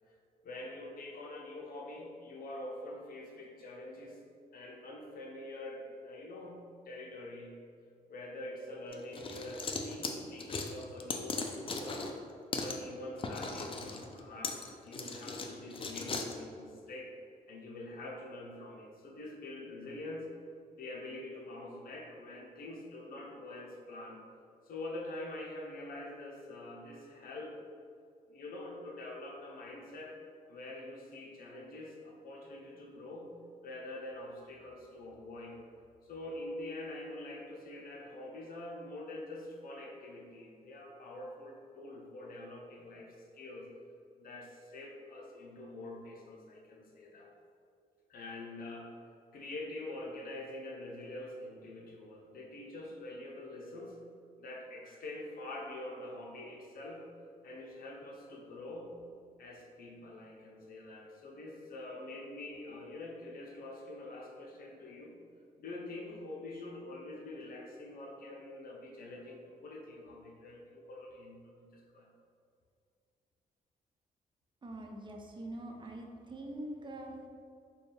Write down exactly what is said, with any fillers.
When you take on a new hobby, you are often faced with challenges and unfamiliar, uh, you know, territory. Whether it's a learning a recipe, picking up a new skill, or even starting a craft, you will have to face many mistakes and you will have to learn from it. So this build resilience, the ability to bounce back when things do not go as planned. So over the time, I have realized this uh, this help you know to develop a mindset where you see challenges opportunity to grow rather than obstacles to avoid. So in the end, I would like to say that hobbies are more than just fun activity. They are powerful tool for developing life skills that shape us into more patience, I can say that, and uh, creative, organizing, and resilience individual. They teach us valuable lessons that extend far beyond the hobby itself, and it helps us to grow as people. I can say that. So this uh, made me, uh, you know, curious to ask you my last question to you. Do you think hobby should always be relaxing or can uh, be challenging too? What do you think of it? I'm looking forward to hearing from you. Just go ahead. Uh, yes, you know, I think. Uh,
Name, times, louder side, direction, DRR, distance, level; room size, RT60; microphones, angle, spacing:
voice 1, 0.4-4.2 4.5-7.5 8.1-12.1 12.6-17.2 17.5-20.3 20.7-24.2 24.6-27.6 28.3-30.2 30.5-33.4 33.6-35.6 36.0-43.7 44.2-47.3 48.1-49.0 49.3-54.0 54.4-57.1 57.4-59.0 59.4-65.2 65.6-72.1, left 2 dB, 65° left, -1 dB, 0.7 m, -45 dB
Lego Bricks, 8.9-12.2 12.5-12.8 13.2-16.4, left 3 dB, 35° left, 0.4 m, -38 dB
voice 2, 74.6-77.3, right 1 dB, 30° right, 1 dB, 0.5 m, -44 dB
4.1 x 2.3 x 3.4 m, 2.4 s
cardioid pair, 70°, 16 cm